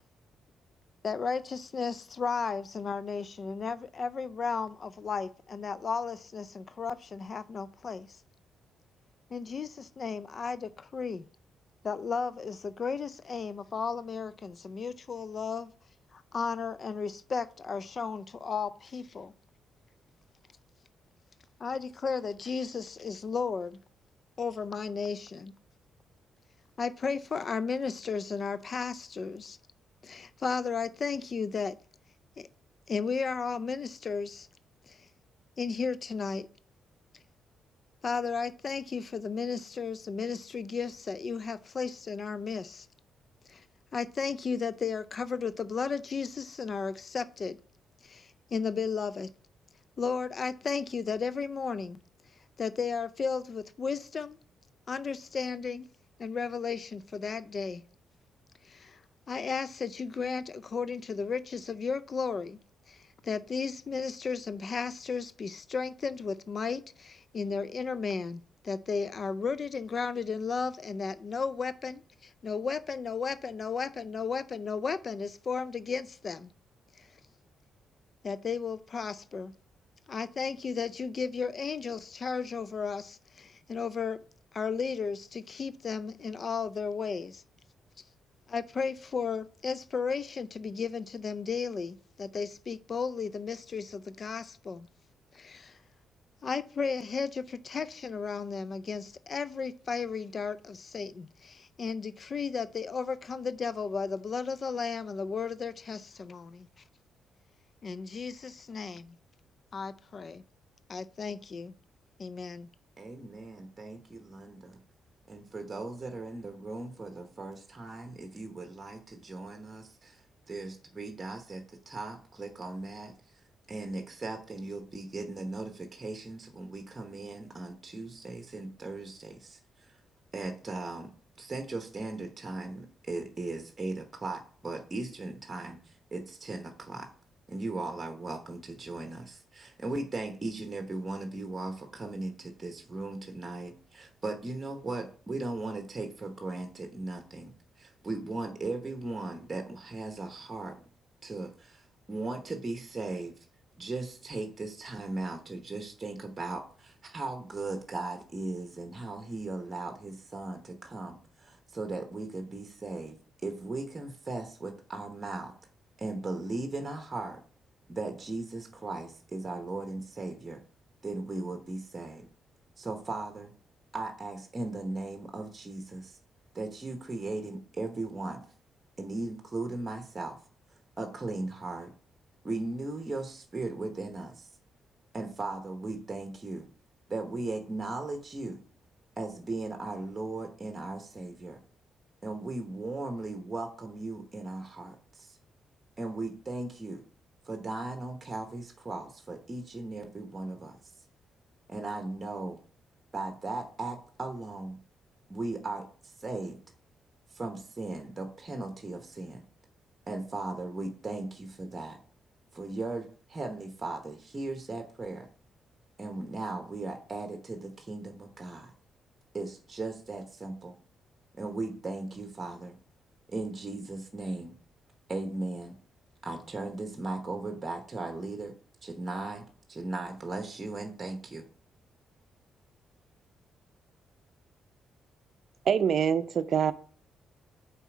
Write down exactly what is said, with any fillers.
that righteousness thrives in our nation in every, every realm of life, and that lawlessness and corruption have no place. In Jesus' name, I decree that love is the greatest aim of all Americans, and mutual love, honor, and respect are shown to all people. I declare that Jesus is Lord over my nation. I pray for our ministers and our pastors. Father, I thank you that, and we are all ministers in here tonight. Father, I thank you for the ministers, the ministry gifts that you have placed in our midst. I thank you that they are covered with the blood of Jesus and are accepted in the beloved. Lord, I thank you that every morning that they are filled with wisdom, understanding, and revelation for that day. I ask that you grant, according to the riches of your glory, that these ministers and pastors be strengthened with might in their inner man, that they are rooted and grounded in love, and that no weapon, no weapon, no weapon, no weapon, no weapon, no weapon is formed against them, that they will prosper. I thank you that you give your angels charge over us and over our leaders to keep them in all their ways. I pray for inspiration to be given to them daily, that they speak boldly the mysteries of the gospel. I pray a hedge of protection around them against every fiery dart of Satan, and decree that they overcome the devil by the blood of the Lamb and the word of their testimony. In Jesus' name, I pray. I thank you. Amen. Amen. Thank you, Linda. And for those that are in the room for the first time, if you would like to join us, there's three dots at the top. Click on that and accept, and you'll be getting the notifications when we come in on Tuesdays and Thursdays. At um, Central Standard Time, it is eight o'clock, but Eastern Time, it's ten o'clock. And you all are welcome to join us. And we thank each and every one of you all for coming into this room tonight. But you know what? We don't want to take for granted nothing. We want everyone that has a heart to want to be saved, just take this time out to just think about how good God is and how he allowed his son to come so that we could be saved. If we confess with our mouth and believe in our heart that Jesus Christ is our Lord and Savior, then we will be saved. So, Father, I ask in the name of Jesus that you create in everyone, and including myself, a clean heart. Renew your spirit within us. And Father, we thank you that we acknowledge you as being our Lord and our Savior. And we warmly welcome you in our hearts. And we thank you for dying on Calvary's cross for each and every one of us. And I know by that act alone, we are saved from sin, the penalty of sin. And Father, we thank you for that. For your Heavenly Father hears that prayer. And now we are added to the kingdom of God. It's just that simple. And we thank you, Father. In Jesus' name, amen. I turn this mic over back to our leader, Janai. Janai, bless you and thank you. Amen. To God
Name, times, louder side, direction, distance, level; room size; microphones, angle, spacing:
voice 1, 1.0-8.1 9.3-11.3 11.8-15.7 16.1-19.3 21.6-23.8 24.4-25.5 26.8-29.6 30.0-31.7 32.4-32.5 32.9-34.5 34.9-35.0 35.6-36.5 38.0-42.9 43.5-43.6 43.9-47.6 48.0-49.3 50.0-52.0 52.6-54.4 54.9-55.9 56.2-57.8 58.6-59.0 59.3-62.6 62.9-76.5 77.0-77.1 78.2-79.5 80.1-84.2 84.5-87.4 88.5-94.9 95.3-95.8 96.4-106.7 107.8-109.2 109.7-110.4 110.9-111.7 112.2-112.7, left 5 dB, 45° left, 0.4 m, -34 dB
voice 2, 113.0-114.8 115.3-120.2 120.5-123.3 123.7-130.0 130.3-131.1 131.4-137.1 137.5-150.8 151.2-153.3 153.8-165.5 166.0-167.4 167.9-170.6 171.0-172.3 172.8-173.5 173.9-176.2 176.5-178.5 179.0-180.4 181.0-181.9 182.4-184.5 185.1-186.7 187.1-188.6 189.2-191.6 192.2-195.4 196.0-197.0 197.4-201.0 201.7-202.6 203.1-204.8 205.3-206.6 207.3-209.4 210.1-212.0 212.5-215.3 216.0-218.7 219.3-220.8 221.3-222.8 223.3-224.6 225.1-225.8 226.2-228.5 228.8-231.5, right 2 dB, 30° right, 1.0 m, -37 dB
voice 3, 235.7-236.7, right 7 dB, 65° right, 0.5 m, -25 dB
5.5 x 4.2 x 6.1 m
cardioid pair, 75°, 0 cm